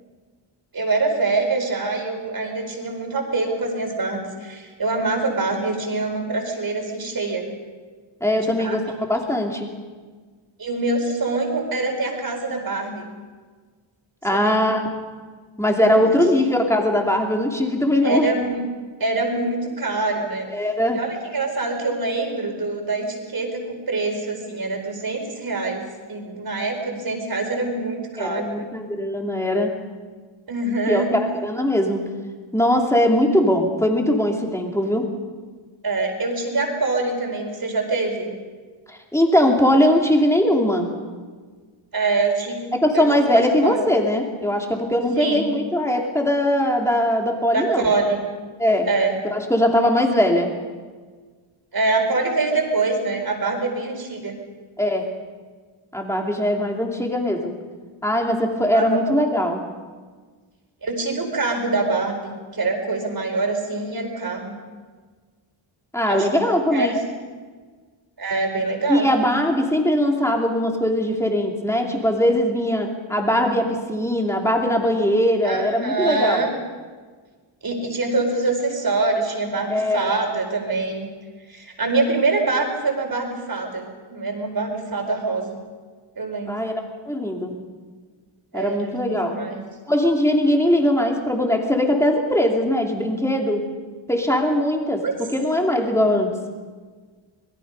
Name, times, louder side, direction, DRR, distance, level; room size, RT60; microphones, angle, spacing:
voice 1, 0.7-7.5 8.3-8.8 10.6-13.1 14.3-14.6 15.8-16.0 18.0-18.6 19.0-20.5 20.9-25.8 26.1-28.7 30.5-31.1 35.8-38.3 41.9-43.8 45.2-45.5 47.5-48.2 48.9-49.1 51.7-54.4 58.7-59.3 60.8-64.5 66.0-66.3 66.6-67.0 68.2-69.1 75.4-76.5 77.6-81.1 81.5-85.6 86.2-86.6 88.5-89.6 95.0-95.1, right 3 dB, 45° right, 3 dB, 4.6 m, -25 dB
voice 2, 8.2-9.7 14.2-14.9 15.6-18.3 20.5-21.0 28.2-29.7 30.9-32.1 32.5-35.1 38.9-40.9 42.7-47.9 48.6-48.9 49.2-50.5 54.8-55.1 55.9-57.5 58.0-59.6 65.9-67.0 68.9-76.5 79.7-80.0 86.5-86.7 87.1-87.5 88.5-89.4 89.9-93.6 94.1-96.3, left 1 dB, 5° left, 1 dB, 2.7 m, -20 dB
26.0 x 21.5 x 5.4 m, 1.5 s
wide cardioid pair, 170°, 49 cm